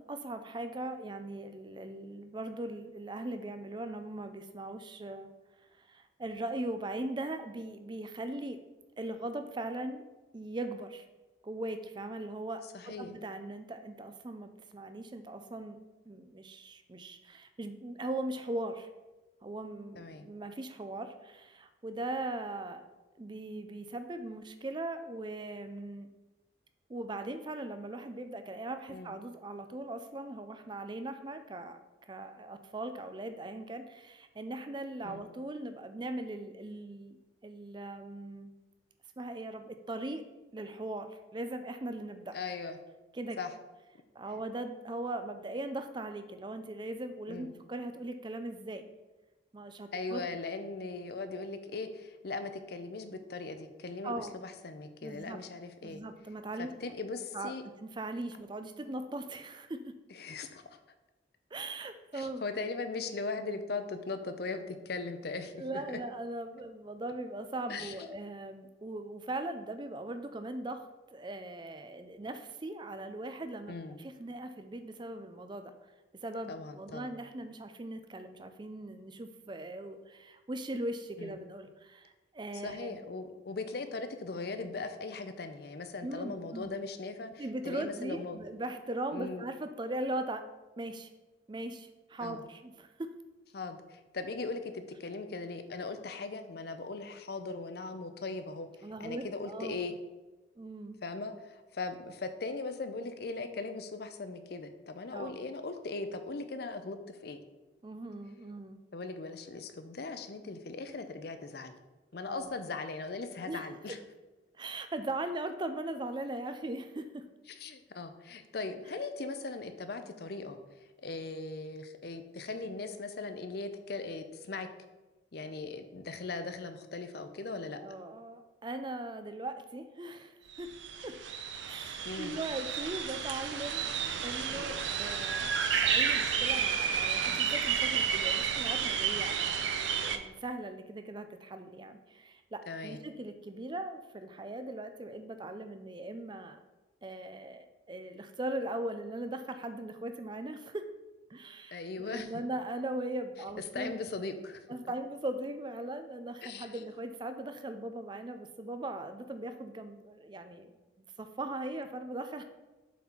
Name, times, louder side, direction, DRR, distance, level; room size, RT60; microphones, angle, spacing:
voice 1, 0.0-5.3 5.8-8.6 9.0-10.0 10.3-11.1 11.4-15.8 16.1-18.9 19.4-22.8 23.2-26.1 26.9-31.8 32.1-37.2 37.4-38.6 39.2-40.2 40.5-42.4 43.1-43.4 44.2-48.9 49.5-50.2 54.0-54.4 55.0-55.4 55.8-56.7 57.3-57.5 57.8-59.9 61.5-62.4 65.6-70.8 71.1-75.7 76.2-83.0 86.0-86.7 87.4-90.4 90.8-91.1 91.5-93.1 98.8-99.8 100.6-101.0 105.1-105.4 107.8-108.8 112.3-112.6 113.5-113.7 114.6-117.2 127.8-130.7 131.0-131.1 131.7-133.9 134.2-135.5 135.8-146.6 147.0-150.8 151.3-154.0 154.7-160.7 161.2-162.4, right 1 dB, 25° right, 9 dB, 0.4 m, -39 dB
voice 2, 12.7-13.1 20.0-20.3 28.9-29.1 35.0-35.2 42.3-42.8 43.4-43.5 47.3-47.5 49.9-56.0 56.6-57.6 60.1-60.8 62.1-66.0 67.7-68.1 73.7-74.0 76.5-77.1 81.2-81.4 82.5-88.4 89.1-89.4 92.2-92.4 93.5-99.9 101.0-107.4 108.9-111.8 112.1-114.0 117.5-120.6 121.0-124.7 125.3-127.8 132.0-132.4 142.7-143.0 151.7-152.3 153.7-154.6 156.4-156.8, left 3 dB, 55° left, 9 dB, 0.5 m, -39 dB
sound 1, 130.5-130.6 130.8-140.2, right 7 dB, 75° right, 0.5 m, -31 dB
7.2 x 4.2 x 4.4 m, 1.1 s
head